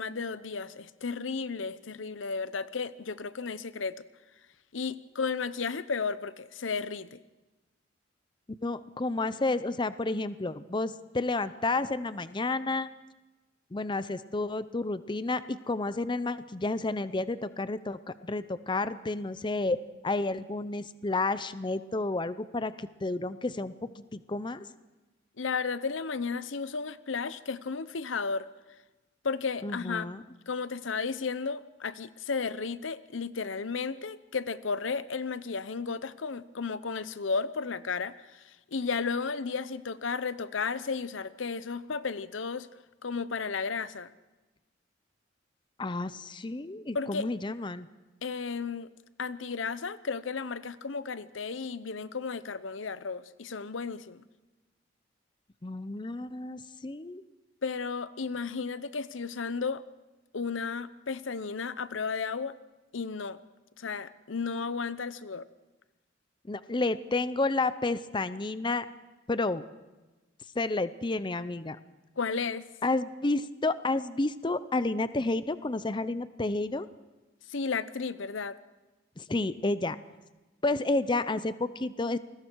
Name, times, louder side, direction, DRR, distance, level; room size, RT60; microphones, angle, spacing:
voice 1, 0.0-4.0 4.7-7.2 25.4-28.5 29.2-30.1 30.5-42.7 43.0-44.1 46.9-47.3 48.2-48.9 49.2-54.2 57.6-59.8 60.3-62.6 62.9-63.4 63.8-65.5 72.2-72.6 77.5-78.6, left 5 dB, 80° left, 15 dB, 0.8 m, -33 dB
voice 2, 8.6-12.9 13.7-19.8 20.0-24.6 29.6-30.2 45.8-47.9 55.6-57.2 66.5-68.8 69.3-69.6 70.5-71.8 72.8-76.9 79.2-80.0 80.6-82.2, left 2 dB, 25° left, 14 dB, 0.6 m, -31 dB
28.5 x 21.0 x 4.6 m, 1.1 s
head